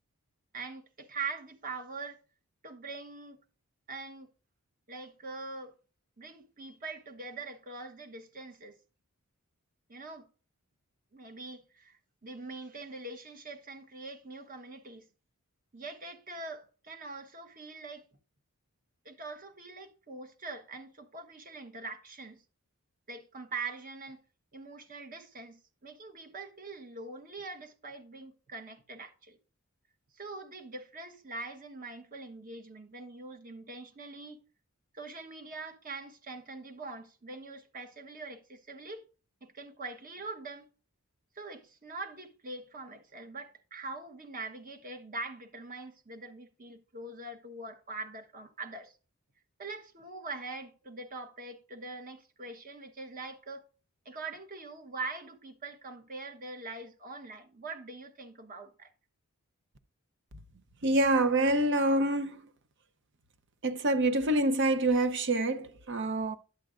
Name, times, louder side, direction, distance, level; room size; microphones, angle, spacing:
voice 1, 0.5-2.2 2.6-3.4 3.9-4.3 4.9-5.7 6.2-8.8 9.9-10.3 11.1-15.1 15.7-18.0 19.0-22.4 23.1-24.2 24.5-29.4 30.1-34.4 34.9-39.0 39.4-40.7 41.3-48.9 49.6-53.6 54.0-58.9, right 3 dB, 35° right, 1.1 m, -43 dB
voice 2, 60.8-62.5 63.6-66.4, right 1 dB, 55° right, 0.7 m, -26 dB
11.5 x 7.7 x 2.5 m
head